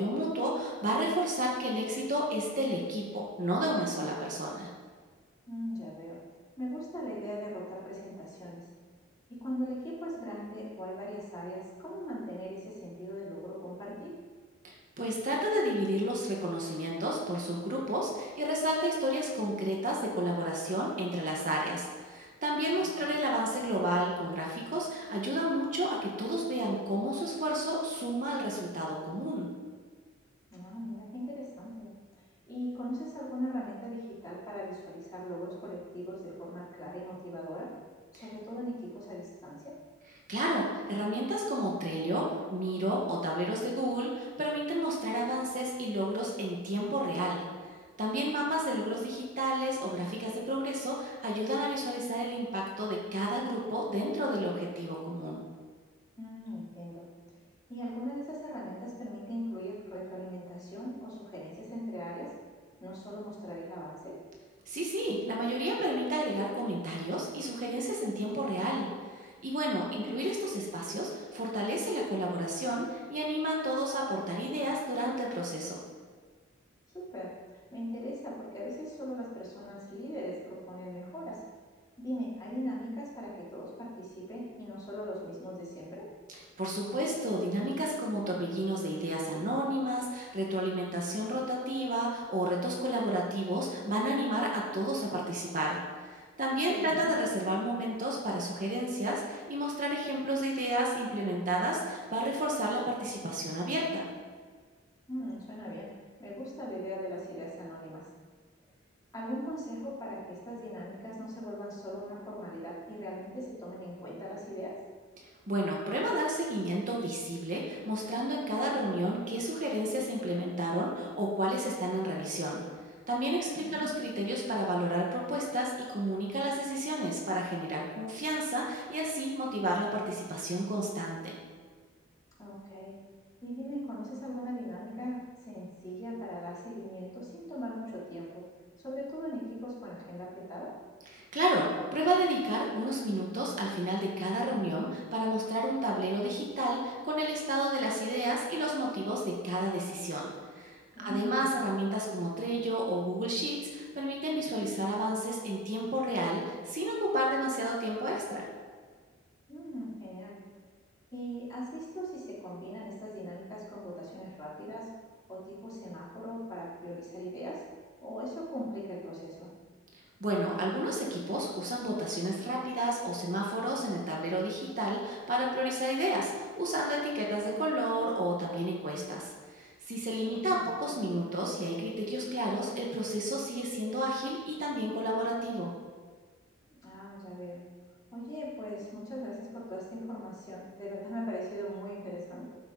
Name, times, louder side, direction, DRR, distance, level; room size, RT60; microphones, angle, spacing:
voice 1, 0.0-4.7 14.6-29.5 40.3-47.4 48.0-55.4 64.7-68.9 69.2-75.8 86.6-104.1 115.5-122.6 123.1-131.4 141.1-150.8 151.0-158.5 170.2-185.7, right 1 dB, 45° right, -1 dB, 1.7 m, -32 dB
voice 2, 5.5-6.2 6.6-8.7 9.3-14.2 22.8-23.0 30.5-37.7 38.1-39.7 56.2-57.1 57.7-62.3 62.8-64.2 69.8-70.2 76.9-81.4 82.0-86.1 96.7-97.1 105.1-105.9 106.2-108.1 109.1-114.8 123.6-123.9 132.4-133.0 133.4-138.4 138.8-140.7 150.9-151.7 159.5-160.4 161.1-164.9 165.3-167.6 168.0-169.5 180.2-180.7 186.8-187.6 188.1-192.6, equal, 20° left, -7 dB, 3.5 m, -40 dB
12.5 x 8.8 x 4.2 m, 1.5 s
head